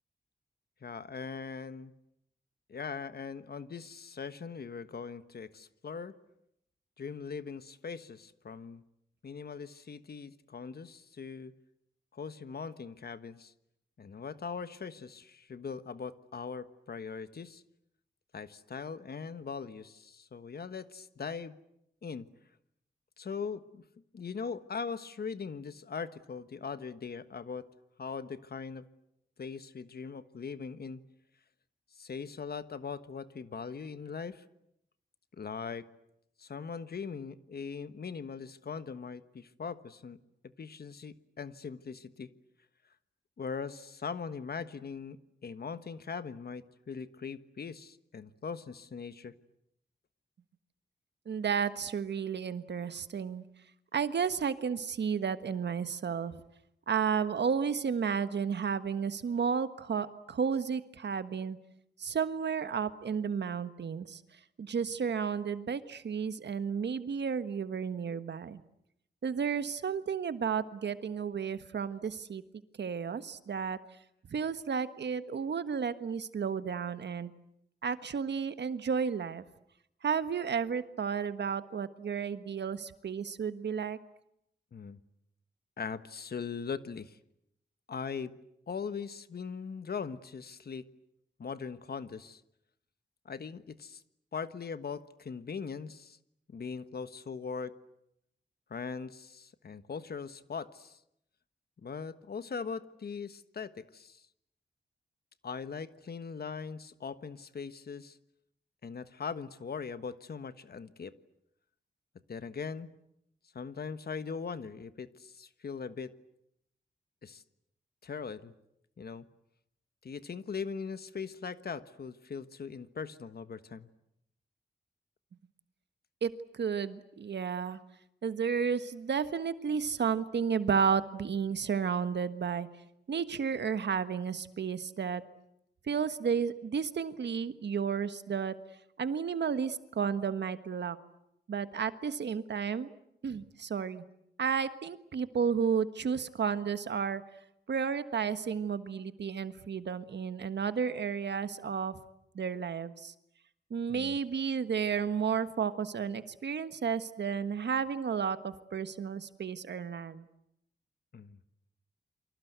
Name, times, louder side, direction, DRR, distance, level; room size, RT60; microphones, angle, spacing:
voice 1, 0.8-1.9 2.7-6.2 7.0-8.8 9.2-11.5 12.1-13.5 14.0-17.6 18.3-21.6 22.0-22.3 23.2-23.8 24.1-27.7 28.0-28.8 29.4-31.0 31.9-34.4 35.3-35.9 36.4-40.2 40.6-42.3 43.4-45.2 45.4-49.3 84.7-85.0 85.8-87.2 87.9-88.4 88.7-90.9 91.4-92.4 93.2-94.0 94.3-96.2 96.5-97.7 98.7-101.0 101.8-104.3 105.4-108.2 108.8-111.1 112.3-112.9 113.5-116.1 117.2-117.4 118.0-118.5 119.0-119.2 120.0-123.9 153.9-154.2 161.1-161.5, left 5 dB, 60° left, 12 dB, 1.4 m, -40 dB
voice 2, 51.3-53.4 53.9-56.3 56.9-61.6 62.0-64.2 64.6-68.6 69.2-72.4 72.8-73.8 74.3-77.3 77.8-79.4 80.0-84.0 126.2-127.8 128.2-132.7 133.1-135.2 135.9-138.5 139.0-141.0 141.5-142.9 143.2-144.0 144.4-147.2 147.7-152.0 152.3-153.1 153.7-160.2, right 6 dB, 75° right, 11 dB, 1.5 m, -32 dB
29.0 x 24.5 x 8.1 m, 0.78 s
wide cardioid pair, 85°, 18 cm